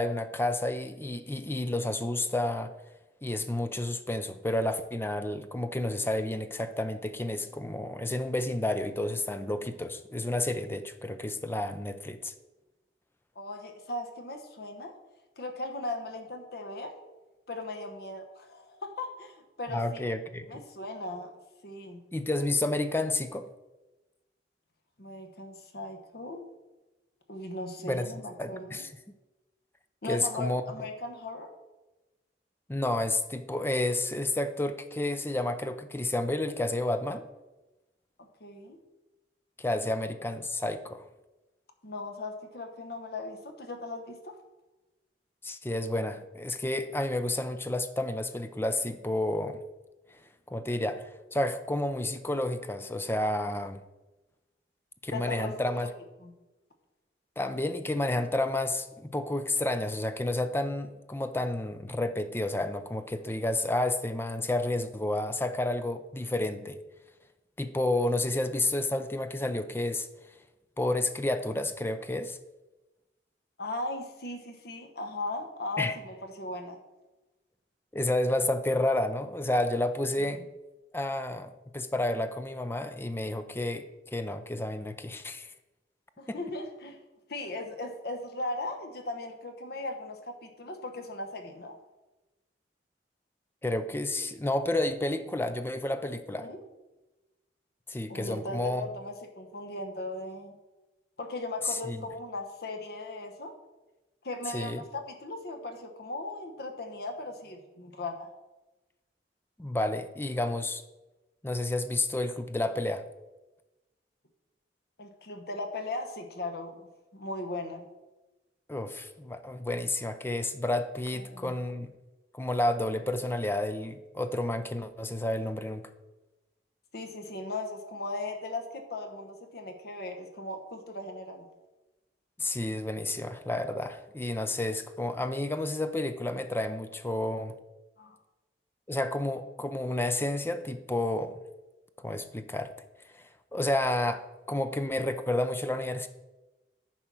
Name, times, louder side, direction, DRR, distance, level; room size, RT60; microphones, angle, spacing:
voice 1, 0.0-2.7 3.2-12.3 19.7-20.6 22.1-23.5 27.8-28.1 28.4-28.9 30.0-30.6 32.7-37.2 39.6-41.1 45.4-49.6 50.1-50.2 50.5-53.8 55.0-55.9 57.4-66.8 67.6-70.1 70.8-72.4 75.8-75.9 77.9-80.5 80.9-85.5 86.3-86.4 93.6-96.5 97.9-98.9 101.6-102.0 104.5-104.8 109.6-110.8 111.4-113.0 118.7-121.9 122.3-125.9 132.4-137.5 138.9-141.4 142.0-142.7 143.1-146.1, left 1 dB, 15° left, 10 dB, 0.5 m, -30 dB
voice 2, 13.4-14.9 15.4-16.9 17.5-20.0 20.5-21.3 21.6-22.0 25.0-26.5 27.3-28.8 30.0-31.5 38.4-38.8 41.8-44.4 55.1-55.9 56.2-56.3 73.6-76.8 86.2-87.0 87.3-91.7 96.4-96.6 98.1-100.5 101.2-103.5 104.2-108.3 115.0-117.9 121.2-121.5 126.9-131.5 138.0-138.2, left 2 dB, 60° left, 5 dB, 1.0 m, -38 dB
10.0 x 4.4 x 6.0 m, 1.1 s
head